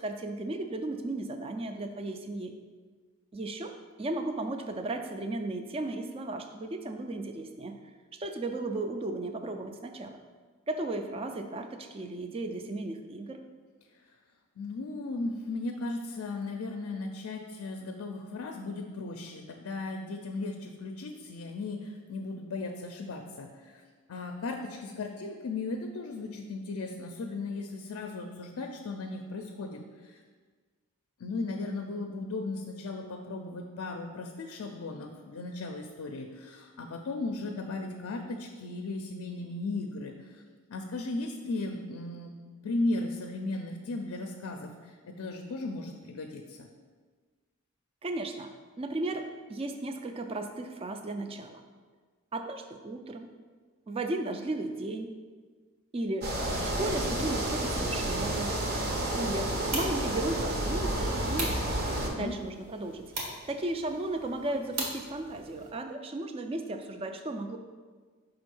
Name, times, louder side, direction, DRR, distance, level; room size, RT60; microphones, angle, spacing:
voice 1, 0.0-2.6 3.3-7.8 8.2-10.2 10.7-13.4 48.0-48.5 48.8-51.6 52.3-53.3 53.9-55.2 55.9-56.3 56.6-58.5 59.1-61.5 62.1-67.6, right 2 dB, 25° right, 6 dB, 0.3 m, -35 dB
voice 2, 14.6-23.8 24.1-30.2 31.2-40.4 40.7-42.3 42.6-46.7 62.0-62.4, left 2 dB, 65° left, 3 dB, 0.4 m, -36 dB
sound 1, 56.2-62.1, right 1 dB, 45° right, 0.7 m, -30 dB
sound 2, 59.3-65.7, right 2 dB, 70° right, 1.3 m, -41 dB
5.3 x 3.4 x 5.3 m, 1.5 s
head